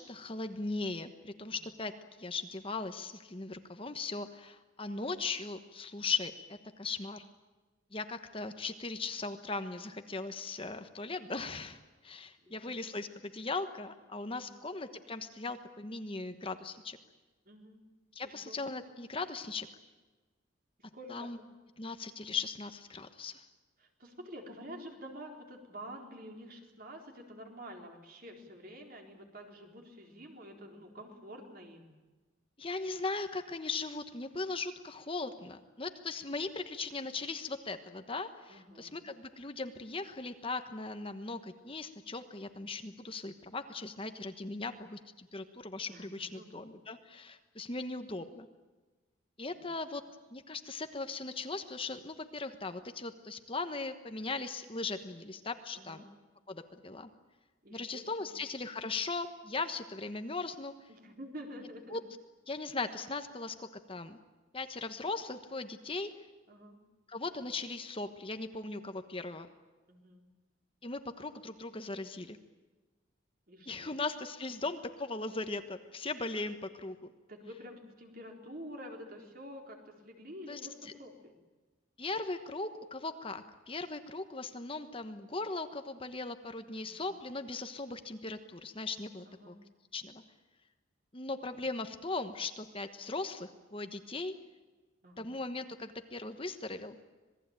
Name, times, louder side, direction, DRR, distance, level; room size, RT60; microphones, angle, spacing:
voice 1, 0.0-1.9 2.2-7.2 7.9-17.0 18.1-19.7 21.1-21.4 21.8-23.4 32.6-48.5 49.4-50.0 50.3-56.1 56.5-57.1 57.7-60.7 61.9-62.0 62.5-64.2 64.5-66.1 67.1-69.5 70.8-72.4 73.7-77.1 80.5-80.9 82.0-89.5 89.9-90.2 91.1-94.3 95.2-97.0, left 3 dB, 30° left, 8 dB, 1.2 m, -39 dB
voice 2, 12.4-12.8 14.3-14.6 17.5-17.8 18.2-18.6 20.9-21.5 23.8-31.9 38.5-39.0 45.9-46.6 49.6-49.7 55.8-56.1 57.6-58.3 60.9-62.0 66.5-66.8 69.9-70.2 73.5-74.0 77.3-81.4 86.8-87.1 89.3-89.6 95.0-95.3, equal, 50° right, 2 dB, 4.2 m, -48 dB
26.5 x 19.5 x 9.0 m, 1.2 s
head